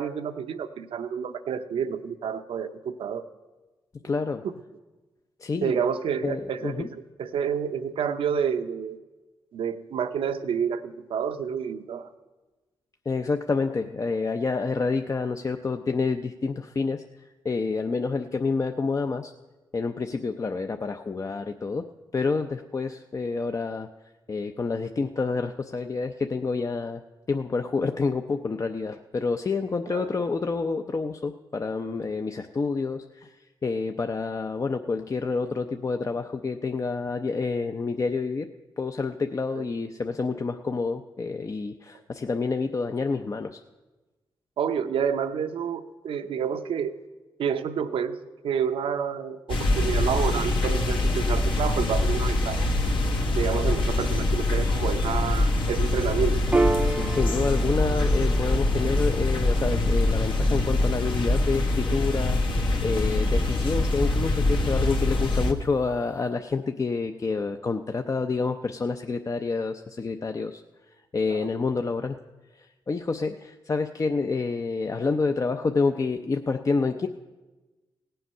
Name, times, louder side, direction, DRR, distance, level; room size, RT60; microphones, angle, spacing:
voice 1, 0.0-3.2 5.6-9.0 9.5-12.1 29.9-30.1 39.5-39.7 44.6-46.9 47.4-48.2 48.4-52.7 53.3-56.4 71.3-71.5, right 7 dB, 80° right, 9 dB, 0.6 m, -29 dB
voice 2, 4.0-4.4 5.4-5.7 6.2-6.9 13.1-17.0 17.4-19.3 19.7-21.8 22.1-23.9 24.3-27.0 27.3-33.3 33.6-38.5 38.8-43.6 56.9-62.4 62.8-70.6 71.1-72.2 72.6-77.1, left 4 dB, 35° left, 6 dB, 0.5 m, -28 dB
sound 1, 49.5-65.5, left 2 dB, 65° left, 1.3 m, -24 dB
Piano, 56.5-63.4, right 3 dB, 15° right, 0.3 m, -32 dB
17.5 x 7.8 x 5.5 m, 1.2 s
cardioid pair, 60°, 9 cm